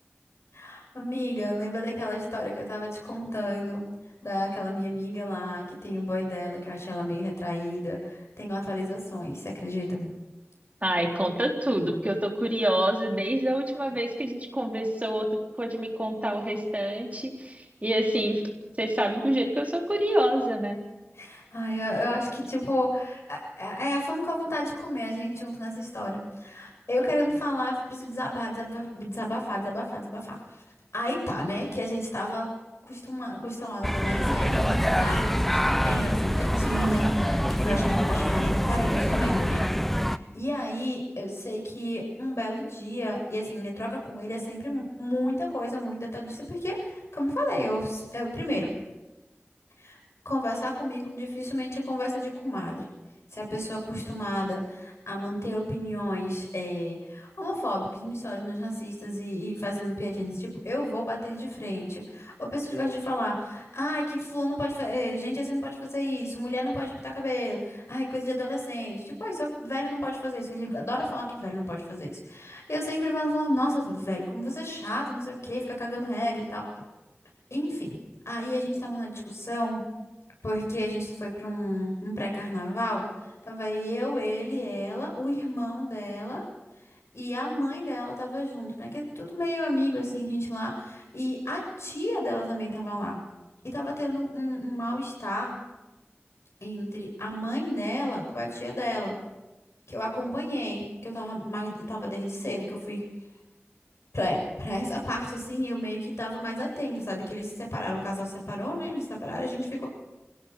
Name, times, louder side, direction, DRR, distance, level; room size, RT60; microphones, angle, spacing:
voice 1, 0.5-3.8 4.2-10.1 21.1-30.3 30.9-32.5 32.8-39.6 40.1-48.7 49.8-50.0 50.2-52.8 53.3-76.6 77.5-78.0 78.3-79.8 80.4-86.4 87.1-93.2 93.6-95.5 96.6-99.2 99.9-103.0 104.1-109.9, equal, 80° left, -1 dB, 7.8 m, -31 dB
voice 2, 10.8-18.5 18.8-20.8, right 1 dB, 30° right, 1 dB, 4.0 m, -27 dB
sound 1, 33.8-40.2, equal, 5° left, 0.7 m, -25 dB
28.0 x 17.0 x 6.9 m, 1.1 s
wide cardioid pair, 40°, 5 cm